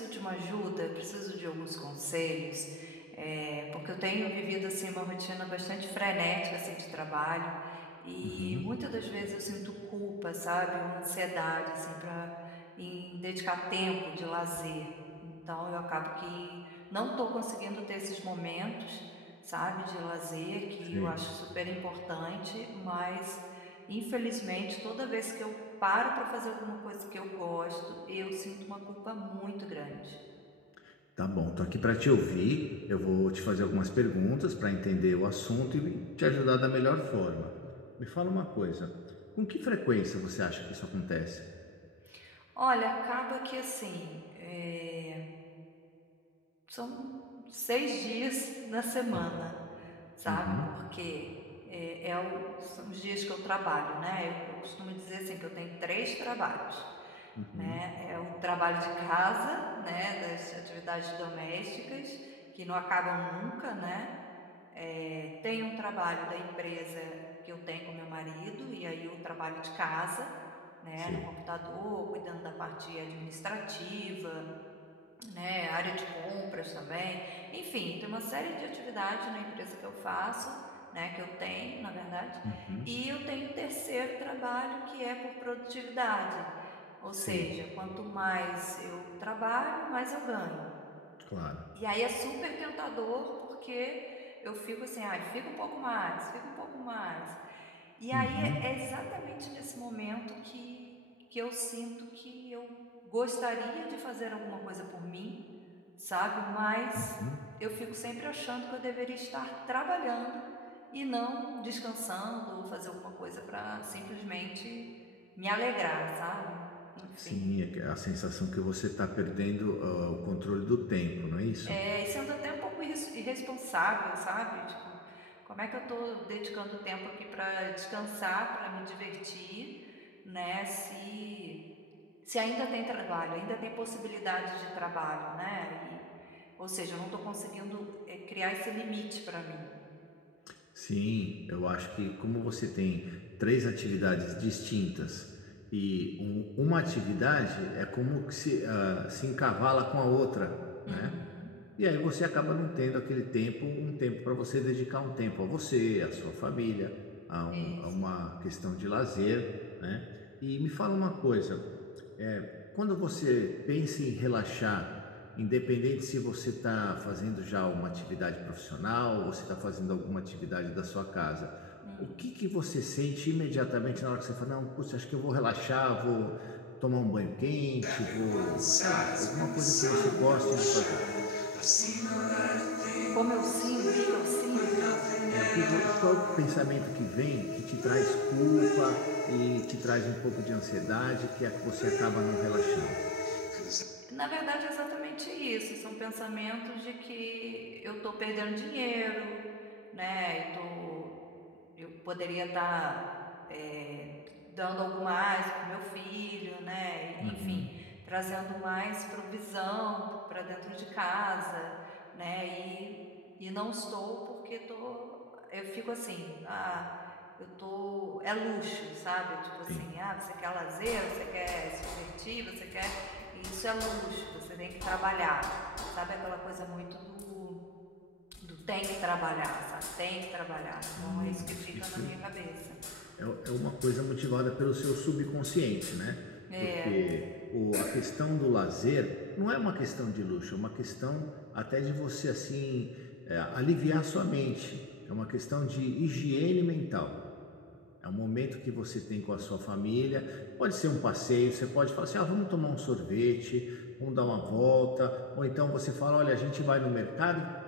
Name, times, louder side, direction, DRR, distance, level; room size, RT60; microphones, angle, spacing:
voice 1, 0.0-14.9 15.2-25.5 25.8-30.2 42.1-45.2 46.7-47.2 47.5-51.3 51.6-64.1 64.7-67.2 67.4-70.3 70.8-74.4 75.2-80.6 80.9-90.7 91.7-101.0 101.3-102.8 103.0-105.3 106.0-107.2 107.6-110.4 110.9-114.8 115.4-116.6 117.0-117.4 121.7-131.6 132.3-139.7 150.9-151.5 157.5-157.8 171.8-172.2 183.1-185.2 194.1-199.4 199.9-201.1 201.8-203.0 203.5-213.0 213.4-215.2 215.5-225.5 225.9-227.6 228.4-232.8 236.5-237.0 254.2-254.7, equal, 10° right, 0 dB, 1.3 m, -37 dB
voice 2, 8.2-8.7 20.9-21.1 30.8-37.5 38.0-38.9 39.4-41.4 50.3-50.7 57.4-57.8 71.0-71.3 82.4-82.9 87.1-87.5 91.3-91.6 98.1-98.6 107.0-107.4 117.2-121.8 140.5-145.3 145.7-150.5 150.9-151.1 151.8-156.9 157.3-159.5 159.8-160.0 160.4-161.6 162.2-162.5 162.7-164.9 165.4-181.0 185.3-192.9 207.2-207.7 219.7-219.9 230.8-232.1 233.2-237.2 237.5-241.3 241.5-244.8 245.1-247.2 248.0-257.5, left 4 dB, 80° left, 4 dB, 0.5 m, -32 dB
sound 1, 177.8-193.8, left 3 dB, 50° left, 0.8 m, -32 dB
sound 2, 220.9-221.6 221.8-222.0 222.3-222.4 222.7-223.5 223.8-223.9 224.3-224.4 224.7-225.5 225.8-225.9 226.2-226.3 227.2-227.3 228.3-229.5 229.8-230.0 230.2-230.3 230.6-231.6 231.8-232.0 232.3-233.0 233.2-234.0 234.2-235.5 235.8-235.9 237.1-237.2 237.7-237.8, left 4 dB, 20° left, 2.7 m, -42 dB
15.0 x 11.0 x 5.6 m, 3.0 s
head